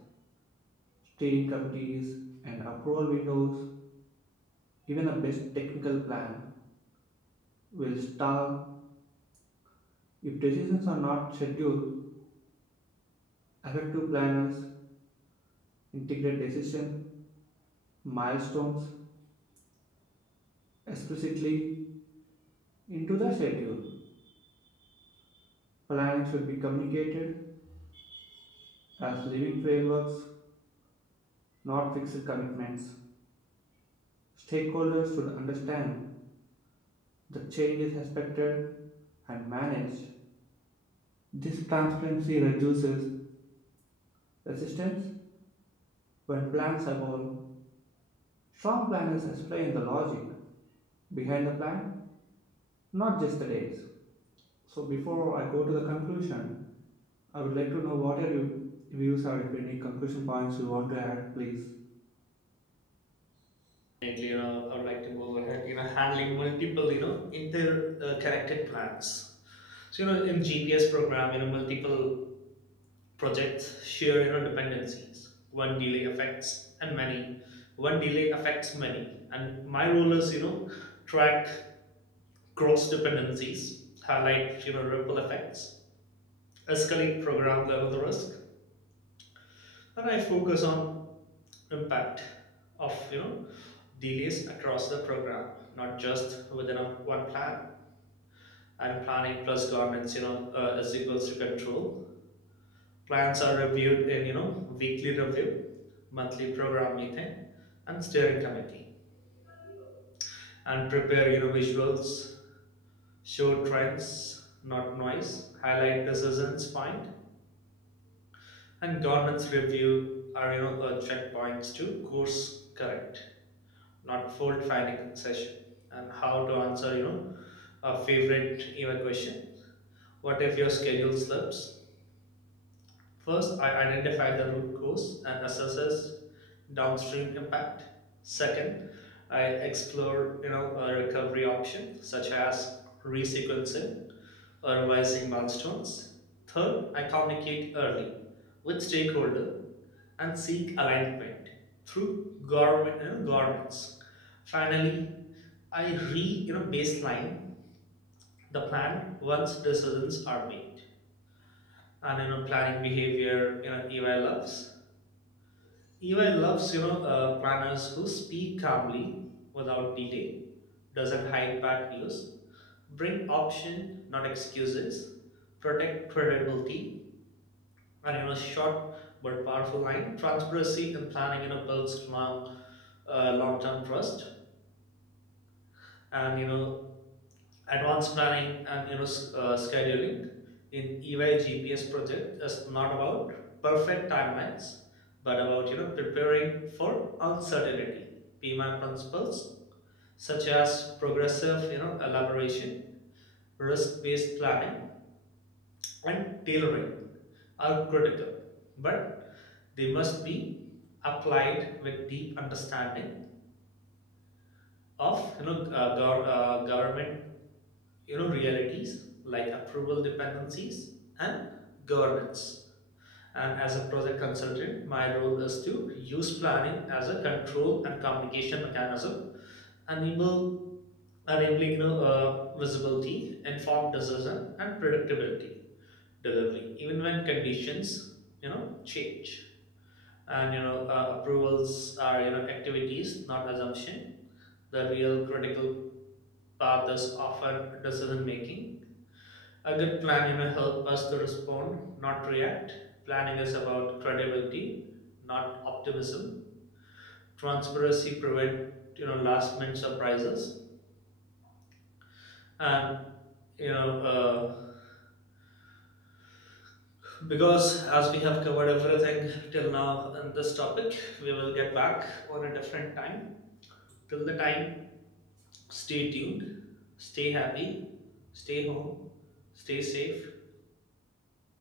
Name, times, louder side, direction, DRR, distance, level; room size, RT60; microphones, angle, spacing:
voice 1, 1.2-2.1 2.4-3.6 4.9-6.4 7.7-8.6 10.2-11.9 13.6-14.6 15.9-16.9 18.0-18.9 20.9-21.7 22.9-23.9 25.9-27.3 27.9-30.2 31.6-32.9 34.5-36.0 37.3-38.6 39.3-40.0 41.3-43.0 44.5-45.0 46.3-47.3 48.6-50.2 51.1-51.9 52.9-53.8 54.8-56.5 57.3-58.5 58.9-61.6, right 1 dB, 20° right, -3 dB, 0.5 m, -31 dB
voice 2, 64.0-69.2 69.5-72.1 73.2-75.3 75.5-77.2 77.5-79.0 79.3-81.6 82.6-83.7 84.0-85.7 86.7-88.2 89.6-90.9 91.7-92.3 92.8-95.4 95.7-97.5 98.8-101.9 103.1-105.5 106.1-107.3 107.9-108.6 109.5-112.3 113.3-114.3 114.6-117.0 118.4-120.0 120.3-122.5 122.8-123.2 124.0-125.5 125.9-129.4 130.2-131.7 133.3-136.1 136.7-137.6 138.2-142.7 143.0-143.9 144.3-144.4 144.6-146.0 146.5-148.1 148.6-149.5 150.2-151.3 151.9-152.1 152.4-153.9 154.5-155.0 155.7-157.4 158.5-160.6 162.0-164.7 166.0-169.1 169.5-170.2 170.9-172.2 172.9-175.0 175.6-176.8 178.0-182.4 183.1-184.3 185.8-186.7 187.7-190.2 190.7-193.4 193.6-194.7 195.2-196.5 196.8-198.0 198.4-199.4 200.2-202.7 203.6-204.8 206.0-206.2 206.5-206.9 207.6-208.3 208.8-209.0 209.3-209.5 209.8-210.4 211.0-213.1 215.0-217.1 218.1-218.9 219.2-220.8 221.2-221.4 221.8-222.6 223.1-229.2 229.4-230.4 231.3-235.3 236.2-238.0 238.4-239.4 240.3-244.0 244.7-245.7 246.6-248.6 249.2-252.8 253.1-254.7 255.2-256.3 256.9-257.1 257.4-258.5 259.0-260.5 262.2-262.9 263.6-264.5 267.0-273.2 274.1-274.7 275.7-276.4 277.0-277.7 278.5-278.9 279.7-280.3, equal, 80° left, 1 dB, 1.0 m, -30 dB
4.0 x 3.8 x 3.3 m, 0.90 s
head